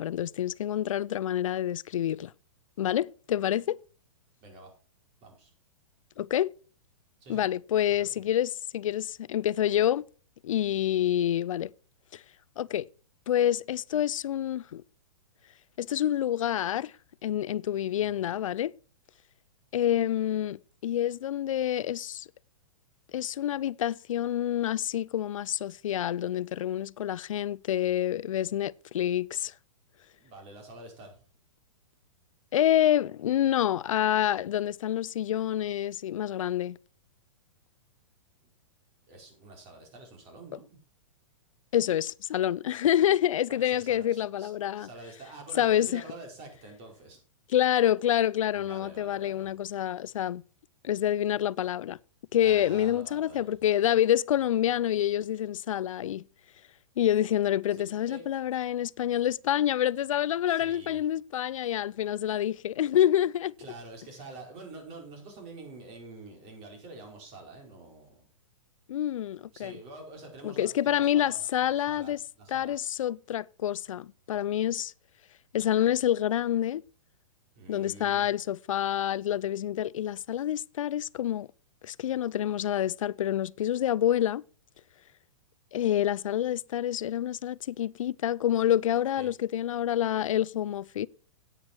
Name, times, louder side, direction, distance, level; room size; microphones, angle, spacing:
voice 1, 0.0-2.3 2.8-3.8 6.2-6.5 7.3-10.1 10.4-11.7 12.1-12.2 12.6-12.9 13.3-14.8 15.8-16.9 17.2-18.7 19.7-22.3 23.1-29.5 32.5-36.8 41.7-44.9 45.5-46.0 47.5-50.4 50.8-52.0 52.3-56.2 57.0-63.5 68.9-69.7 70.4-72.2 72.5-74.9 75.5-76.8 77.7-81.5 81.8-84.4 85.7-91.1, left 11 dB, 75° left, 0.4 m, -27 dB
voice 2, 4.4-4.7 5.2-5.5 7.2-7.4 8.0-8.1 18.0-18.4 30.1-31.2 39.1-40.8 43.5-47.2 48.5-49.5 52.4-53.5 57.7-58.2 60.5-61.0 63.6-68.3 69.5-71.4 71.7-72.7 77.5-78.3 89.2-89.3, right 2 dB, 35° right, 4.8 m, -47 dB
10.0 x 9.1 x 4.5 m
hypercardioid pair, 130°, 17 cm